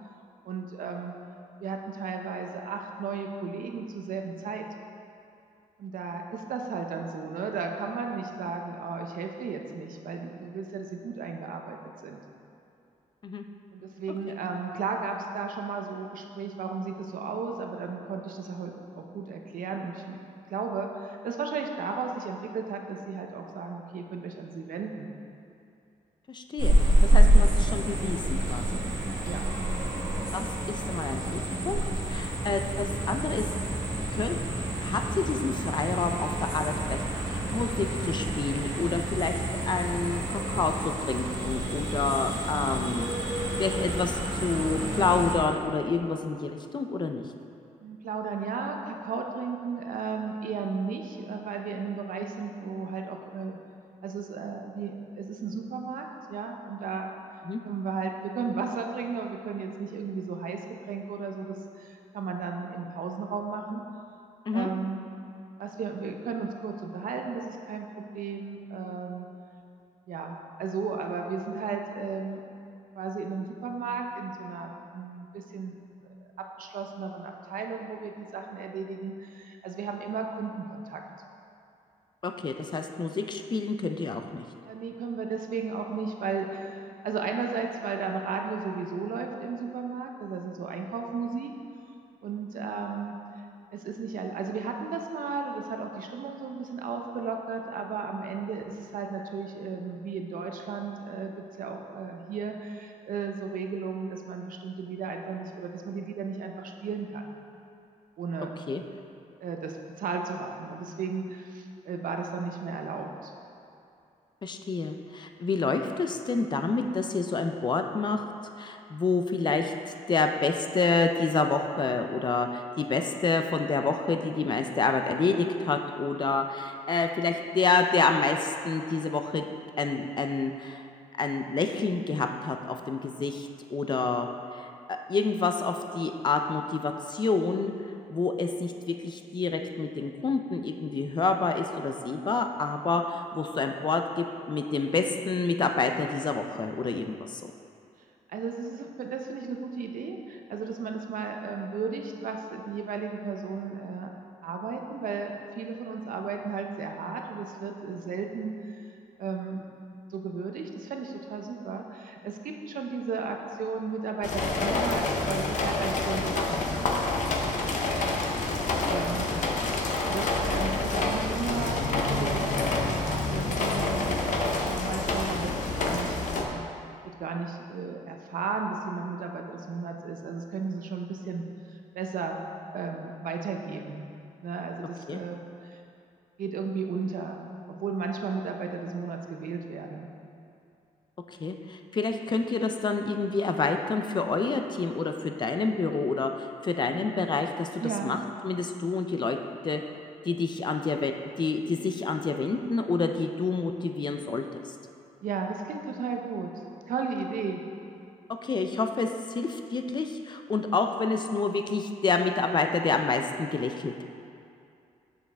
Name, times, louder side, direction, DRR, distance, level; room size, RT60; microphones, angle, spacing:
voice 1, 0.4-1.1 1.6-4.7 5.8-12.2 13.7-20.2 20.5-25.1 28.7-29.0 29.3-29.4 32.5-32.7 47.8-53.6 54.0-57.1 57.6-63.8 64.5-65.1 65.6-69.3 70.1-72.4 73.0-75.7 76.0-76.1 76.6-81.0 84.6-91.5 92.2-93.2 93.7-107.3 108.2-108.6 109.4-113.3 148.3-154.1 154.4-158.9 159.2-159.6 160.1-168.2 168.4-168.6 168.9-169.3 170.1-171.8 172.1-174.3 174.6-176.6 177.0-181.4 181.7-182.4 182.7-184.0 184.4-185.8 186.4-190.1 196.8-197.0 197.8-198.1 201.8-202.0 204.2-204.5 205.2-206.5 206.9-207.6, right 5 dB, 85° right, 4 dB, 0.6 m, -34 dB
voice 2, 26.3-28.8 30.3-31.4 31.6-31.8 32.1-33.5 34.1-34.4 34.8-39.4 39.7-47.2 57.5-57.6 64.5-64.7 82.2-84.5 108.7-108.8 114.4-118.3 118.6-129.4 129.8-130.9 131.2-137.7 138.1-147.5 169.3-169.4 185.1-185.2 191.4-198.2 198.4-199.4 199.6-199.8 200.2-204.4 208.4-214.0, left 4 dB, 35° left, 6 dB, 0.4 m, -28 dB
sound 1, 26.6-45.4, right 1 dB, 25° right, 1.1 m, -27 dB
sound 2, 164.2-176.4, left 3 dB, 65° left, 0.7 m, -28 dB
7.1 x 6.4 x 3.4 m, 2.6 s
wide cardioid pair, 125°, 14 cm